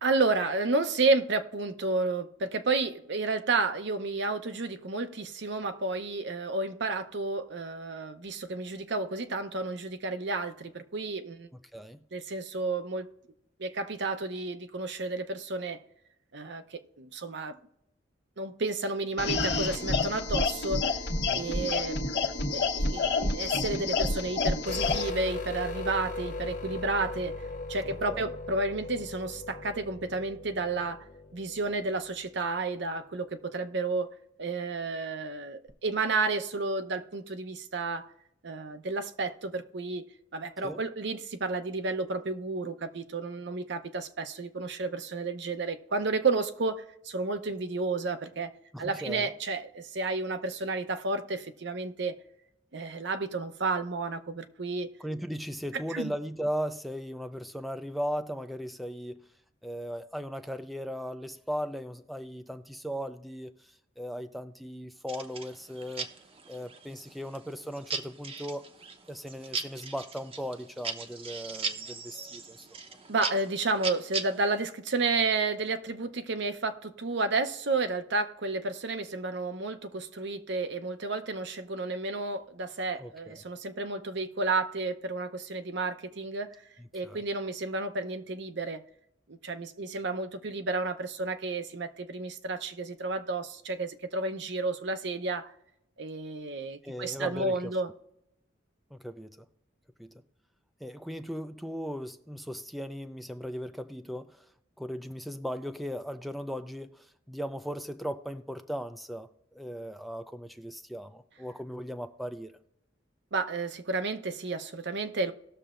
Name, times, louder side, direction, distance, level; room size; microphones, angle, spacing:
voice 1, 0.0-11.5 12.1-13.1 13.6-15.8 16.3-17.6 18.4-21.0 21.3-22.1 22.5-27.4 27.7-31.0 31.3-38.1 38.4-48.5 48.8-52.2 52.7-54.9 55.9-56.1 73.1-86.5 86.9-88.8 89.3-95.5 96.0-97.9 113.3-115.3, right 3 dB, 65° right, 0.8 m, -31 dB
voice 2, 11.7-12.0 21.3-21.5 27.8-28.2 40.6-40.8 48.7-49.3 55.0-59.3 59.6-66.1 66.5-68.7 69.1-72.8 83.0-83.4 86.8-87.2 96.8-97.7 98.9-99.4 100.0-100.1 100.8-104.4 104.8-112.5, equal, ahead, 0.4 m, -37 dB
sound 1, 19.2-25.1, left 3 dB, 60° left, 1.2 m, -29 dB
sound 2, 24.7-32.4 35.7-35.8, left 3 dB, 45° left, 0.8 m, -38 dB
sound 3, 65.1-74.6, right 5 dB, 30° right, 0.8 m, -39 dB
19.0 x 6.6 x 2.5 m
head